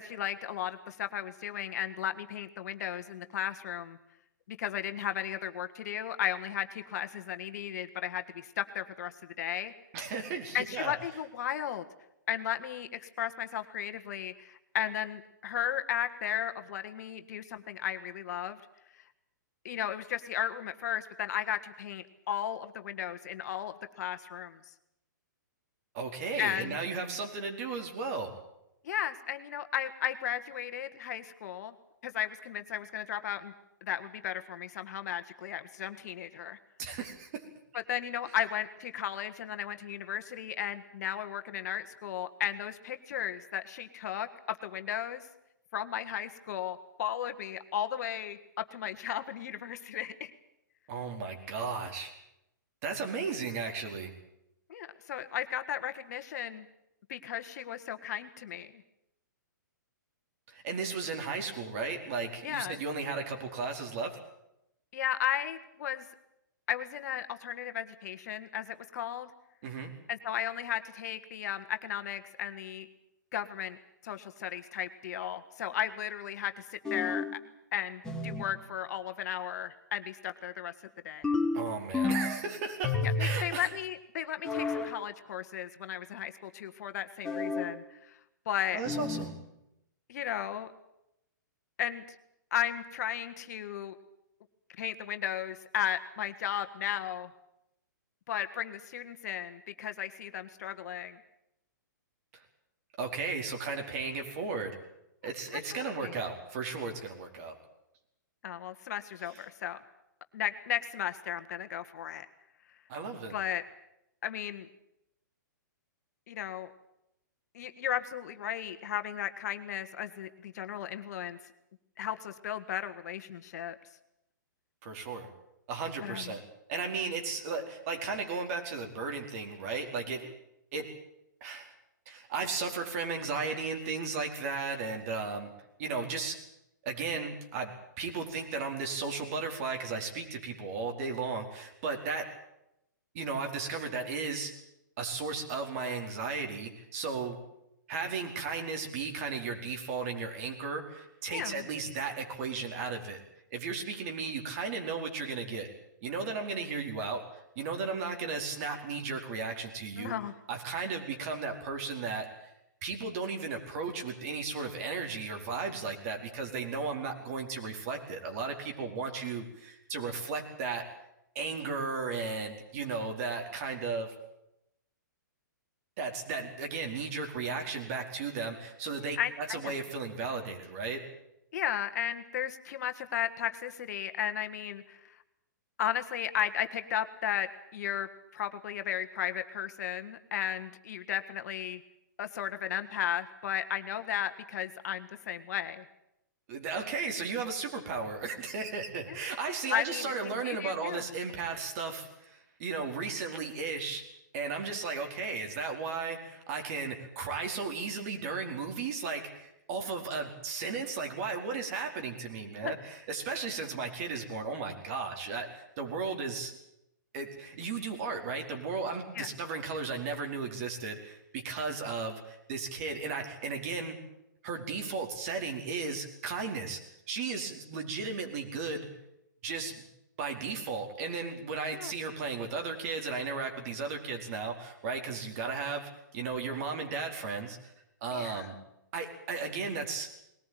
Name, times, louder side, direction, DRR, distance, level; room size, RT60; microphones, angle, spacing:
voice 1, 0.0-4.0 4.5-9.7 10.5-11.8 12.3-18.6 19.6-24.6 26.4-26.8 28.8-31.7 32.0-33.5 33.8-36.6 37.9-45.3 45.7-48.4 48.7-50.3 54.7-56.7 57.1-58.8 62.4-62.8 64.9-66.0 66.7-69.3 70.1-72.9 73.3-73.8 74.0-77.2 77.7-80.7 81.0-81.3 83.0-88.2 88.4-88.8 90.1-90.7 91.8-92.0 92.5-94.0 94.8-97.3 98.3-101.2 105.2-106.2 108.4-109.8 110.3-112.3 113.3-113.6 114.2-114.7 116.3-116.7 117.5-121.4 122.0-123.7 126.0-126.4 130.1-130.3 151.3-151.7 160.0-160.3 177.5-177.6 178.9-179.7 181.5-185.2 185.8-191.8 192.2-195.8 199.1-199.2 199.7-201.0 212.6-212.7 219.1-219.3 231.7-231.9 238.1-238.5, left 10 dB, 55° left, 9 dB, 1.6 m, -35 dB
voice 2, 9.9-10.9 25.9-28.3 36.8-37.4 50.9-52.1 52.8-54.1 60.5-64.2 69.6-69.9 81.5-83.7 88.7-89.3 102.3-102.4 103.0-104.8 105.2-107.6 112.9-113.4 124.8-125.3 125.7-126.4 126.7-130.3 130.7-130.9 131.4-131.7 132.1-135.5 135.8-136.4 136.8-142.3 143.1-144.5 145.0-147.4 147.9-153.2 153.5-155.7 156.0-157.2 157.6-160.1 160.5-162.5 162.8-170.8 171.3-174.1 176.0-181.0 196.5-204.0 204.3-216.6 217.1-223.9 224.4-226.8 227.1-228.9 229.4-229.8 230.2-237.6 238.0-238.5 238.9-240.1, right 4 dB, 45° right, 4 dB, 4.7 m, -35 dB
sound 1, 76.9-77.4 78.1-78.6 81.2-82.4 82.8-83.5 84.4-84.9 87.2-87.8 88.9-89.4, left 3 dB, 5° left, 3.0 m, -31 dB
20.5 x 19.0 x 9.2 m, 0.83 s
hypercardioid pair, 125°, 11 cm